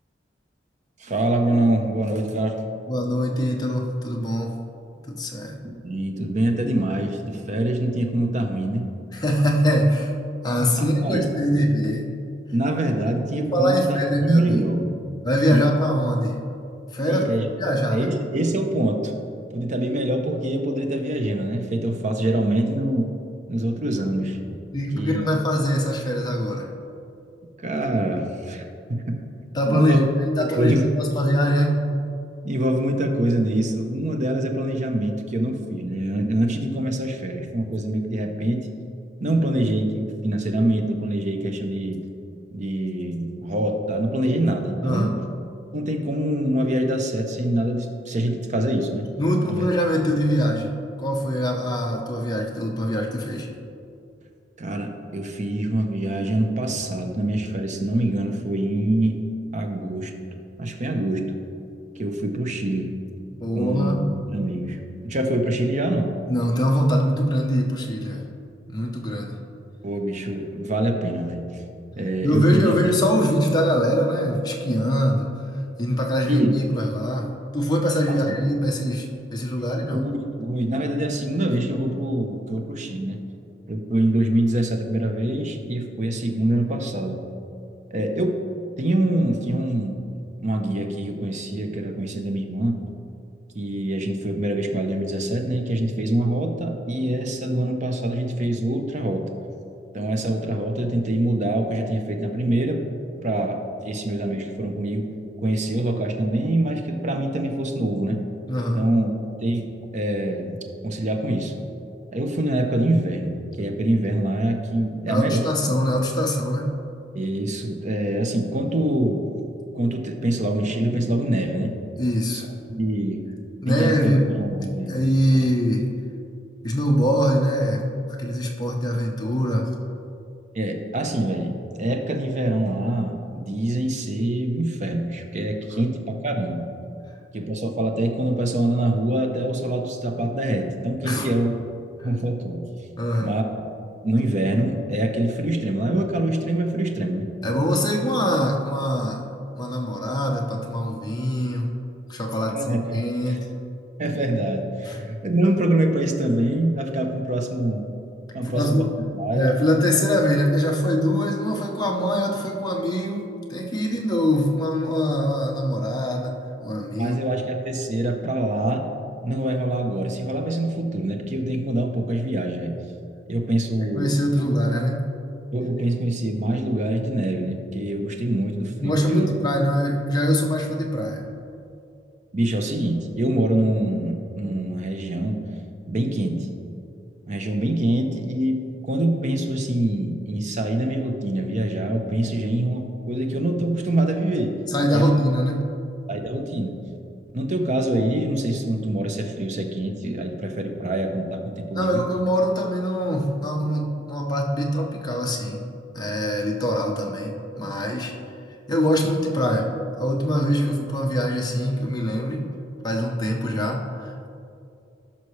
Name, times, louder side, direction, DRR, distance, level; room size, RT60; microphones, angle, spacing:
voice 1, 1.0-2.6 5.6-8.9 10.8-11.3 12.5-14.9 15.5-15.6 17.1-17.5 17.9-19.1 19.5-23.1 23.5-24.6 24.9-25.2 27.6-28.6 28.9-29.3 29.5-30.1 30.6-30.8 32.4-38.7 39.2-42.0 42.5-45.1 45.7-49.1 49.4-49.7 54.6-59.2 59.5-60.1 60.6-61.3 62.0-62.9 63.5-64.0 64.3-64.8 65.0-66.2 69.8-71.5 72.0-72.8 76.2-76.6 78.1-78.4 79.9-83.2 83.7-87.2 87.9-88.4 88.8-90.0 90.4-92.8 93.5-99.3 99.9-102.8 103.2-105.1 105.4-108.3 108.7-109.1 109.4-111.5 112.1-115.5 117.1-119.2 119.7-121.8 122.3-122.4 122.7-123.3 123.7-124.9 130.5-136.7 137.3-141.6 142.0-142.7 143.2-143.4 144.0-147.3 152.5-153.4 154.0-157.9 158.3-158.9 159.1-159.5 166.9-168.9 169.2-172.8 173.3-174.1 175.5-179.3 182.3-185.4 185.9-186.5 187.3-194.6 194.9-195.1 196.1-196.8 197.3-202.1, right 1 dB, 45° right, 4 dB, 0.8 m, -25 dB
voice 2, 2.9-4.5 5.1-5.6 9.1-10.1 10.4-12.1 13.4-14.6 15.2-16.4 16.9-17.2 17.6-18.2 24.7-26.7 29.5-30.0 30.4-31.8 44.8-45.1 49.2-50.7 51.0-53.5 63.4-64.1 66.3-68.2 68.7-69.3 72.2-75.3 75.8-77.3 77.5-80.0 108.5-108.8 115.1-116.8 122.0-122.5 123.6-124.3 124.9-125.9 126.6-129.7 135.7-135.8 141.0-141.3 143.0-143.3 147.4-149.2 149.6-151.7 152.1-153.5 154.9-155.0 158.3-158.9 159.3-166.3 166.6-167.2 174.0-175.0 178.8-181.3 194.7-195.7 201.7-205.6 205.9-208.1 208.7-209.7 210.0-212.5 212.8-214.3, equal, 25° left, 1 dB, 0.9 m, -23 dB
13.0 x 5.8 x 3.2 m, 2.5 s
head